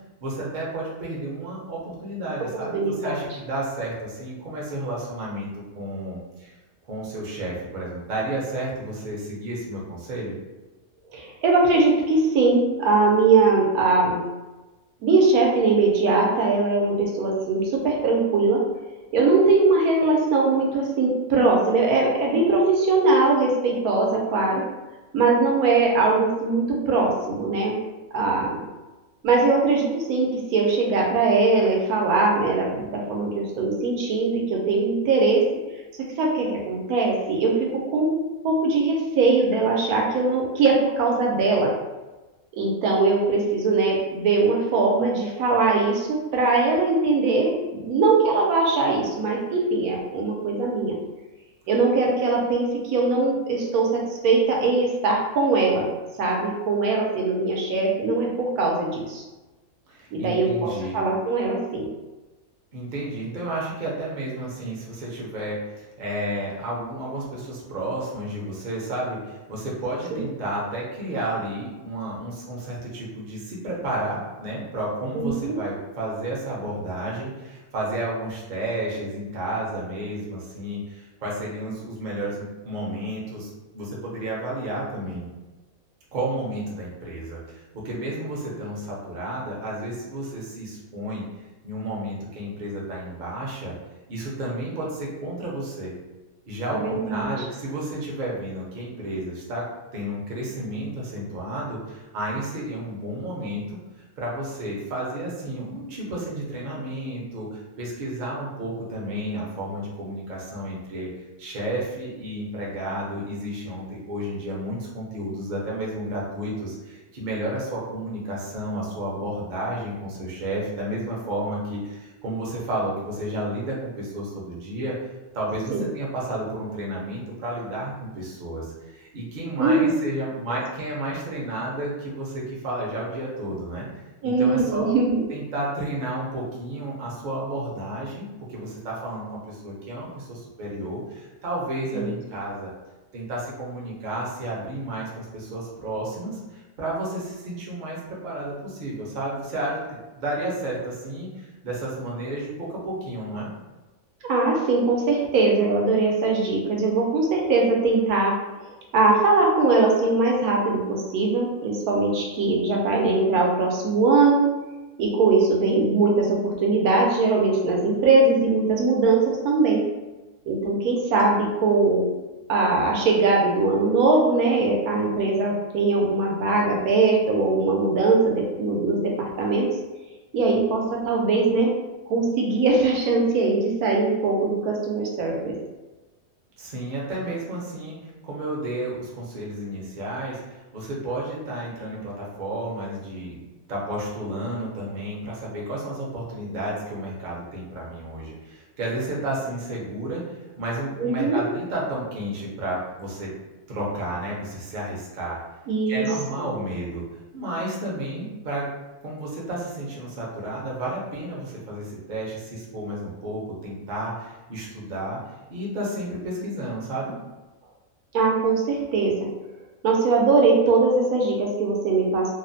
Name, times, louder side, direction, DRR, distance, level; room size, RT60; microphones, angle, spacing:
voice 1, 0.2-5.5 5.7-6.5 6.9-10.4 59.9-61.0 62.7-85.3 86.1-91.2 91.6-93.7 94.1-95.9 96.5-99.7 99.9-103.8 104.2-111.1 111.4-124.9 125.3-133.9 134.2-134.9 135.3-142.7 143.1-153.5 186.6-188.0 188.2-193.4 193.7-200.2 200.6-203.3 203.7-205.4 205.9-207.0 207.3-208.7 209.0-215.2 215.5-217.2, right 1 dB, 50° right, -4 dB, 0.6 m, -31 dB
voice 2, 2.7-3.1 11.1-14.2 15.0-18.6 19.1-24.6 25.1-27.8 28.1-28.6 29.2-35.5 36.2-38.2 38.4-41.7 42.6-51.0 51.7-55.9 56.2-59.2 60.1-61.9 70.1-70.2 75.1-75.6 96.7-97.3 125.7-125.8 129.6-129.9 134.2-135.2 141.9-142.1 154.2-158.3 158.9-164.5 165.0-169.8 170.5-172.0 172.5-179.7 180.3-181.7 182.1-185.5 201.0-201.4 205.7-206.1 206.4-206.5 218.1-219.1 219.8-222.3, right 3 dB, 85° right, -1 dB, 1.1 m, -21 dB
2.9 x 2.0 x 2.6 m, 1.1 s
omnidirectional pair, 1.5 m